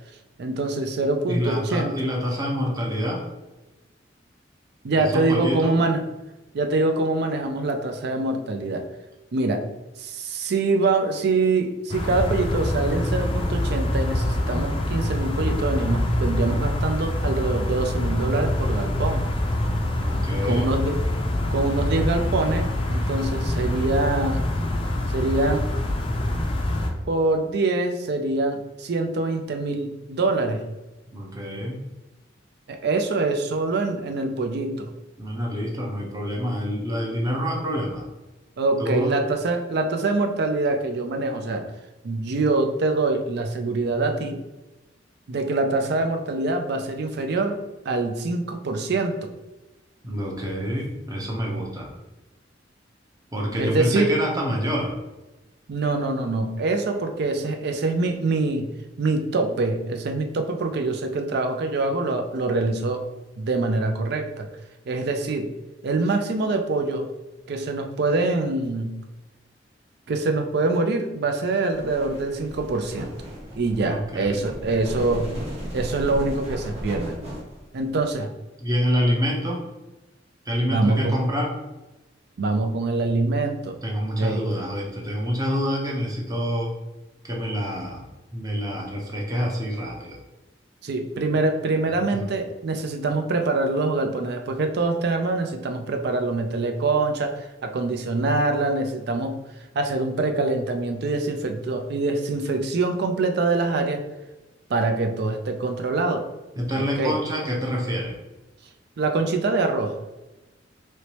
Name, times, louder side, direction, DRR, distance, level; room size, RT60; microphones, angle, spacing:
voice 1, 0.4-2.1 4.8-6.0 6.5-8.9 9.3-9.6 10.0-19.2 20.4-21.0 21.5-24.4 25.1-25.7 27.1-30.6 32.7-34.9 38.6-41.7 42.0-44.4 45.3-47.6 47.9-49.3 53.6-54.1 55.7-63.0 63.4-64.5 64.9-65.5 65.8-67.1 67.5-68.9 70.1-73.1 73.6-75.3 75.7-77.2 77.7-78.3 80.7-81.2 82.4-83.7 84.2-84.4 90.8-99.4 99.7-104.0 104.7-106.3 106.8-107.2 109.0-110.0, right 3 dB, 60° right, 6 dB, 0.4 m, -24 dB
voice 2, 1.3-3.2 5.0-5.8 20.0-20.7 31.1-31.8 35.2-38.1 38.8-39.1 50.0-51.9 53.3-54.9 73.8-74.4 78.6-79.6 80.5-81.5 83.8-86.7 87.2-88.1 88.3-90.2 91.9-92.3 106.6-108.2, equal, 20° right, -2 dB, 0.7 m, -27 dB
sound 1, 11.9-26.9, left 1 dB, 30° left, 0.4 m, -25 dB
sound 2, 71.7-78.2, equal, 35° right, 1.1 m, -35 dB
3.2 x 3.0 x 2.9 m, 1.1 s
head